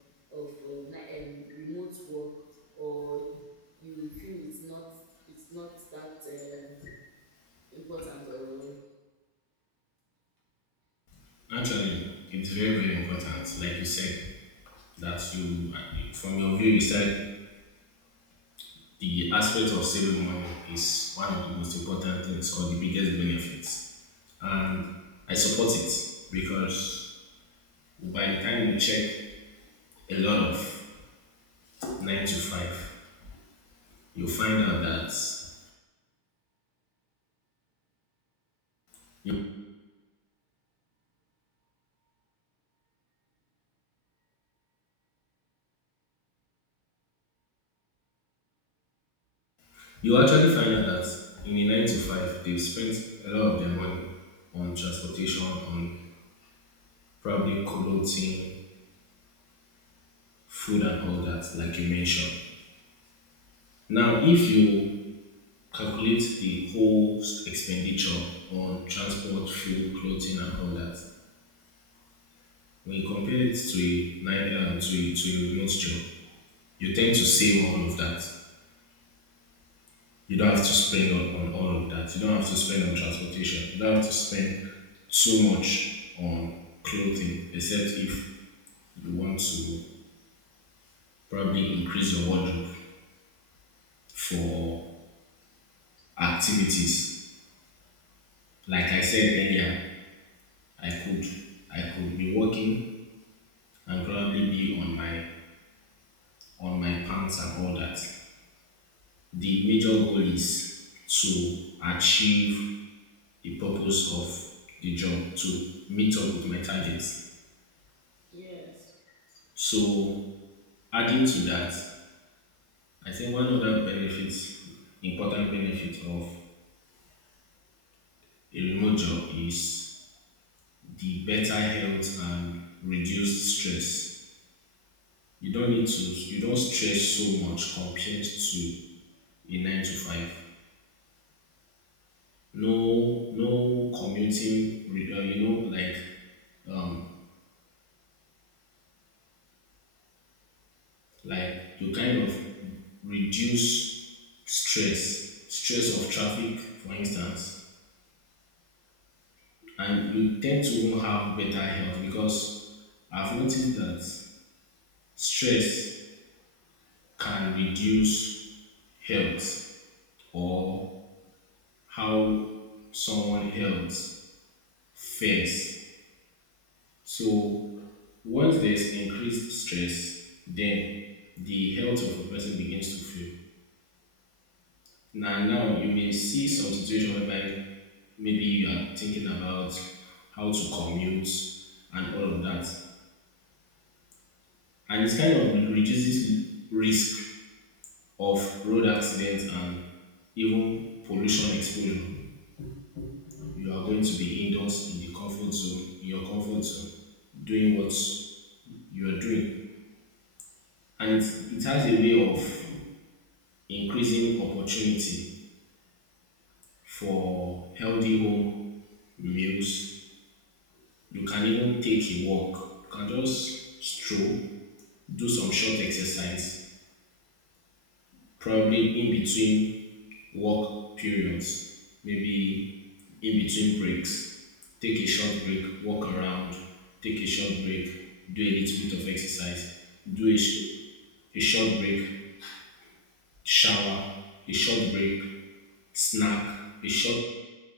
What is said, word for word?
of um, um, remote work, or you feel it's not it's not that uh, important, or Actually, it's very, very important. Like you said, that you, from your view, you said the aspect of saving money is one of the most important things or the biggest benefits. And I support it because by the time you check a lot of nine to five, you'll find out that you you actually find out that in a nine to five, they've spent a lot of their money on transportation, on probably clothing, food, and all that, like you mentioned. Now, if you calculate the whole expenditure on transport, food, clothing, and all that, when you compare it to a nine um, to a, to a remote job, you tend to save all of that. You don't have to spend on, on all of that. You don't have to spend on transportation. You don't have to spend too much on clothing, except if you want to probably increase your wardrobe for activities. Like I said earlier, I could I could be working and probably be on my on my pants and all that. The major goal is to achieve the purpose of the job, to meet up with my targets. yes. So, adding to that, I think one other benefit, important benefit of a remote job is the better health and reduced stress. You don't need to, you don't stress so much compared to a nine to five. No, no commuting, re- uh, you know, like um, like you kind of reduce stress, stress of traffic, for instance, and you tend to even have better health because I've noticed that stress can reduce health or how someone health fares. So once there's increased stress, then the health of a person begins to fail. Now, now you may see some situation whereby maybe you are thinking about how to commute and all of that, and it kind of reduces risk of road accidents and even pollution exposure. You are going to be indoors in the comfort zone, in your comfort zone, doing what you are doing. And it, it has a way of increasing opportunity for healthy home meals. You can even take a walk. You can just stroll, do some short exercise, probably in between work periods, maybe in between breaks. Take a short break, walk around, take a short break, do a little bit of exercise, do a, sh- a short break, shower, a short break, snack, a short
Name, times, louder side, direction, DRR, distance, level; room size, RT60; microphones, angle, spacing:
voice 1, 0.3-2.3 2.7-3.2 3.8-4.8 5.3-6.8 7.7-8.8 118.3-118.9, right 2 dB, 65° right, -5 dB, 1.5 m, -41 dB
voice 2, 11.5-14.2 15.0-17.2 19.0-23.8 24.4-24.9 25.3-26.0 26.3-27.0 28.0-29.2 30.1-30.8 31.8-32.9 34.1-35.3 49.8-54.1 54.5-55.9 57.2-58.5 60.5-62.4 63.9-64.9 65.7-70.9 72.8-76.0 76.8-78.3 80.3-84.7 85.1-85.9 86.2-86.5 86.8-88.2 89.0-89.8 91.3-92.8 94.1-94.8 96.2-97.1 98.7-99.8 100.8-101.4 101.7-102.8 103.9-105.2 106.6-108.1 109.3-110.7 111.1-111.5 111.8-112.7 113.4-114.4 114.8-117.1 119.6-120.2 120.9-121.8 123.0-124.5 125.0-126.4 128.5-129.8 130.8-134.1 135.4-138.7 139.5-140.4 142.5-146.0 146.6-147.0 151.2-152.7 153.0-153.9 154.5-155.2 155.5-157.5 159.8-162.5 163.1-164.2 165.2-165.9 167.2-168.3 169.0-169.6 170.3-170.8 171.9-172.5 172.9-174.1 175.0-175.7 177.1-177.8 178.2-180.1 180.5-180.9 181.4-183.3 185.1-187.6 188.2-191.4 191.9-192.8 194.9-196.4 196.7-197.2 198.2-199.8 200.4-202.2 202.6-202.7 203.0-206.9 207.3-208.1 208.9-209.5 211.0-212.8 213.7-215.2 216.8-218.6 219.2-219.9 221.1-222.6 222.9-223.5 223.8-224.4 225.1-226.6 228.4-229.7 230.3-230.7 231.0-231.6 232.0-232.6 233.2-234.2 234.8-236.6 237.0-238.0 238.3-239.6 240.1-240.7 241.3-242.1 242.4-242.6 243.4-244.1 244.5-245.2 245.9-246.6 246.8-247.1, left 3 dB, 85° left, -1 dB, 1.5 m, -27 dB
5.9 x 2.2 x 2.2 m, 1.3 s
omnidirectional pair, 2.0 m